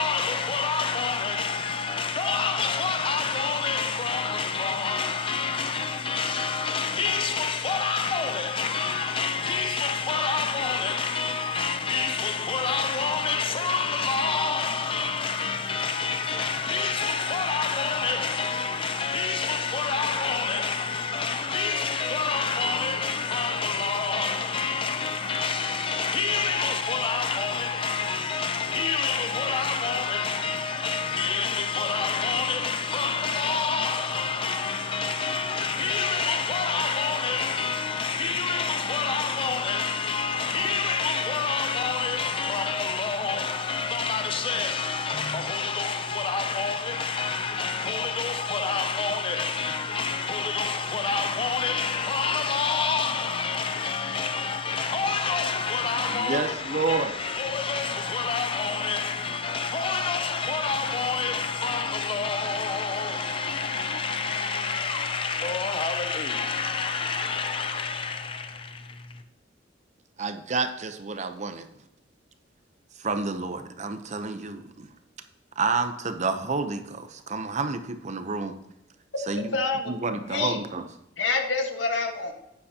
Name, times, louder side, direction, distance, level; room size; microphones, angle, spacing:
voice 1, 0.0-69.2, left 5 dB, 30° left, 0.5 m, -27 dB
voice 2, 56.1-57.1 70.2-71.7 73.0-74.9 75.6-78.5 79.3-79.6 79.9-80.8, right 4 dB, 40° right, 0.8 m, -29 dB
voice 3, 79.5-79.9 80.2-80.6 81.2-82.3, left 3 dB, 90° left, 1.5 m, -27 dB
9.8 x 9.1 x 2.9 m
head